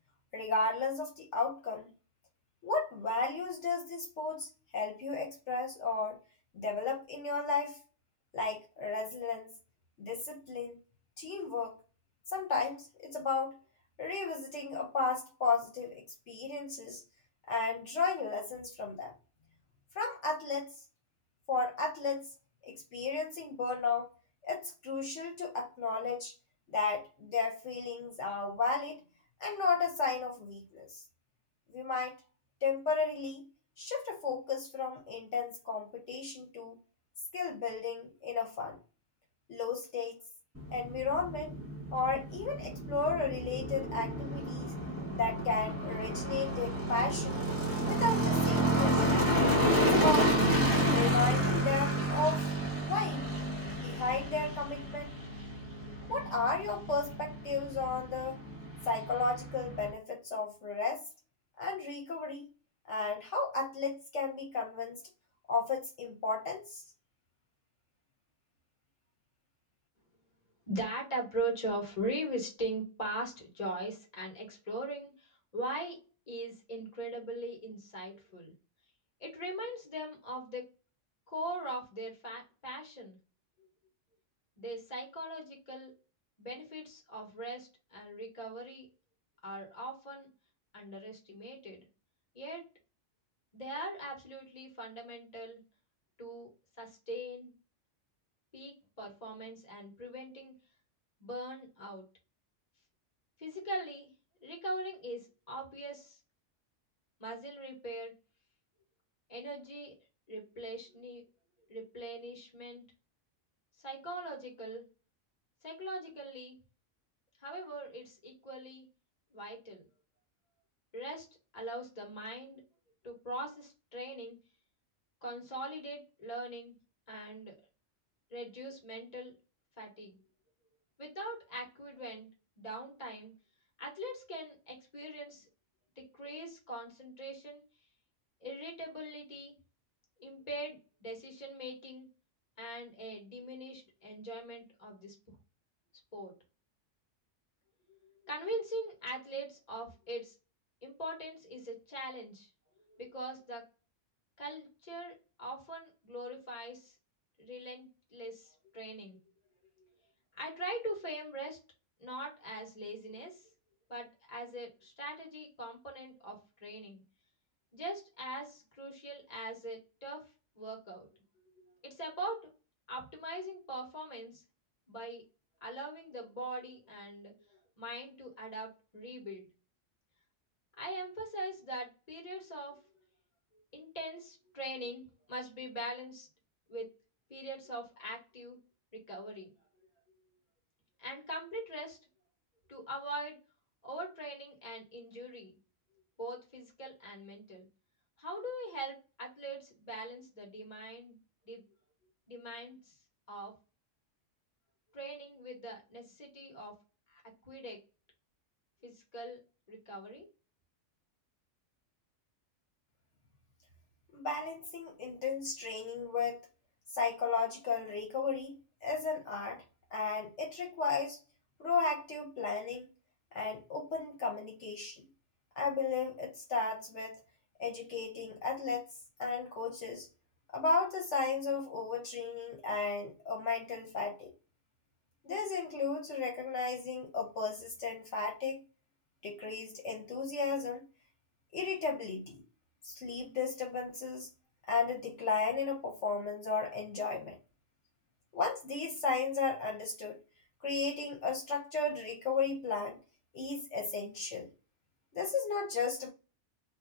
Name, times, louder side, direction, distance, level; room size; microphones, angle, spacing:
voice 1, 0.3-1.9 2.6-4.5 4.7-6.2 6.5-7.8 8.3-9.5 10.0-10.8 11.2-11.8 12.3-13.6 14.0-17.0 17.5-19.1 19.9-20.7 21.5-22.3 22.7-24.1 24.4-26.3 26.7-29.0 29.4-31.0 31.7-32.2 32.6-33.5 33.8-36.8 37.3-38.8 39.5-40.2 40.7-41.5 41.9-44.7 45.1-47.5 47.8-49.2 49.8-50.3 50.9-52.4 52.8-53.3 53.7-55.1 56.1-58.4 58.8-61.0 61.6-62.5 62.9-65.0 65.5-66.8 214.1-216.4 216.9-219.6 219.9-221.2 221.6-222.9 223.3-225.1 225.6-227.2 227.6-228.8 229.2-230.1 230.5-234.3 235.2-238.6 239.2-240.8 241.5-242.4 242.8-244.3 244.7-247.4 248.3-250.2 250.6-253.0 253.3-254.5 255.1-256.1, left 4 dB, 70° left, 1.1 m, -34 dB
Noisy truck, 40.6-59.9, right 1 dB, 10° right, 0.9 m, -31 dB
voice 2, 70.7-78.5 79.2-80.6 81.3-83.2 84.6-85.9 86.4-88.9 89.4-90.3 90.7-91.8 92.3-92.7 93.5-95.6 96.2-96.5 96.8-97.5 98.5-100.5 101.2-102.0 103.4-104.1 104.4-106.2 107.2-108.1 109.3-109.9 110.3-111.2 111.7-112.8 113.8-114.8 115.6-116.6 117.4-118.9 119.3-119.9 120.9-121.3 121.5-122.6 123.0-124.4 125.2-126.7 127.1-127.6 128.3-129.3 129.8-130.2 131.0-132.3 132.6-133.3 133.8-135.5 136.0-137.6 138.4-139.6 140.2-142.1 142.6-145.1 146.1-146.3 147.9-150.3 150.8-152.5 152.9-153.6 154.4-156.9 157.4-159.2 160.3-161.6 162.0-163.4 163.9-167.0 167.7-170.2 170.5-171.1 171.5-172.5 172.9-174.4 174.9-175.2 175.6-177.3 177.8-179.5 180.8-182.7 183.7-186.3 186.7-186.9 187.3-188.6 188.9-189.5 191.0-192.0 192.7-193.4 193.8-195.5 196.2-197.7 198.2-201.2 201.4-201.6 202.3-202.9 203.3-203.5 204.9-206.7 207.1-207.8 208.8-209.4 209.7-210.3, right 1 dB, 35° left, 1.2 m, -41 dB
2.7 x 2.3 x 3.5 m
omnidirectional pair, 1.3 m